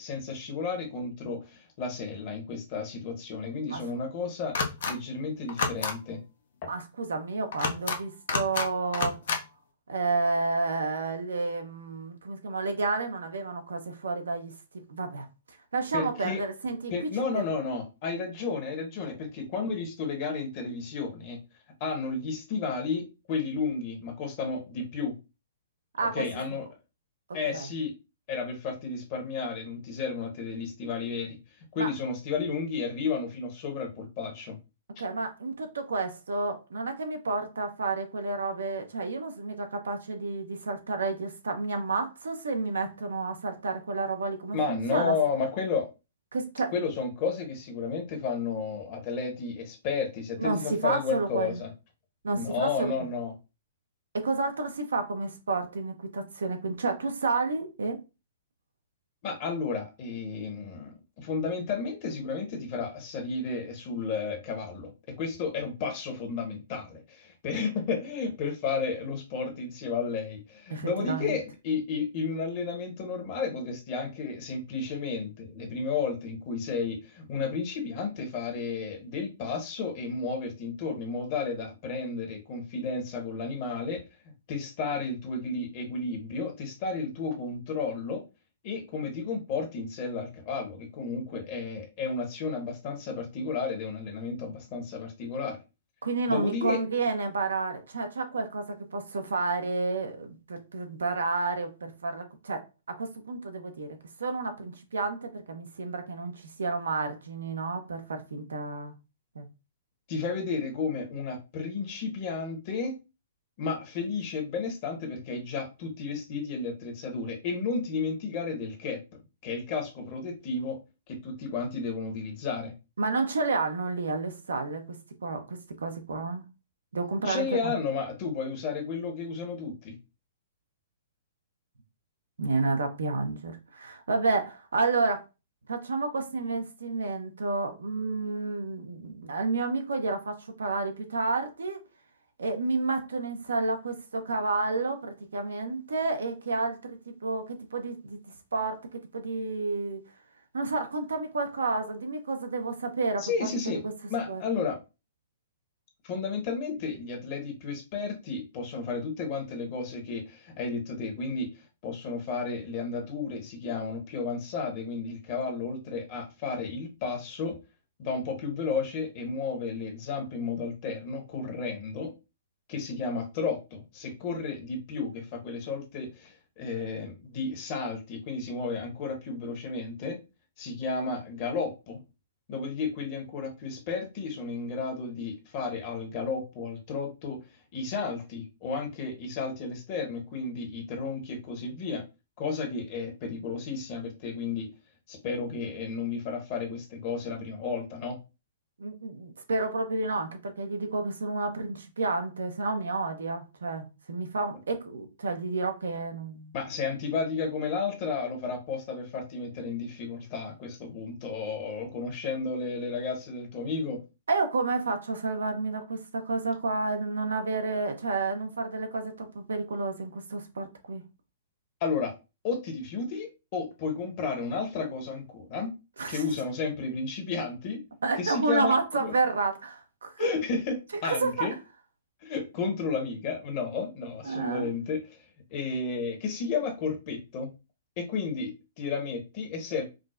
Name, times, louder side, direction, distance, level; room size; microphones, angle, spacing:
voice 1, 0.0-4.6 4.9-6.2 6.6-6.7 15.9-16.4 16.9-21.4 21.8-25.2 26.0-26.7 27.3-27.9 28.3-31.4 31.7-34.6 35.0-35.1 44.5-45.9 46.7-51.7 52.3-53.3 59.2-84.0 84.5-88.2 88.6-95.6 96.3-96.8 110.1-113.0 113.6-119.0 119.4-120.8 121.1-122.7 127.2-130.0 153.2-153.8 154.1-154.8 156.0-161.5 161.8-167.6 168.0-172.1 172.7-180.2 180.6-182.0 182.5-187.4 187.7-192.0 192.4-194.7 195.1-198.2 206.5-214.0 221.8-222.1 222.4-225.8 226.1-227.8 228.2-229.1 230.2-231.5 232.2-235.0 235.5-237.5 238.0-239.8, left 4 dB, 45° left, 1.0 m, -32 dB
sound 1, 4.5-4.9 5.5-5.9 7.5-8.0 8.3-8.7 8.9-9.4, left 4 dB, 65° left, 0.6 m, -29 dB
voice 2, 6.7-9.2 9.9-14.5 14.9-15.3 15.7-16.9 17.3-17.4 26.0-26.3 27.5-27.7 31.8-31.9 35.0-45.2 46.3-46.7 50.4-51.6 52.2-52.9 54.1-58.0 70.7-71.4 96.0-102.6 102.9-108.9 109.3-109.5 123.0-126.5 126.9-127.7 132.4-135.2 135.7-141.8 142.4-148.2 148.5-150.0 150.5-153.5 154.3-154.4 198.8-206.5 214.3-221.0 226.0-226.2 228.0-230.3 231.0-231.5 234.2-234.7, right 3 dB, 80° right, 0.7 m, -30 dB
4.8 x 2.0 x 2.4 m
hypercardioid pair, 120°, 0 cm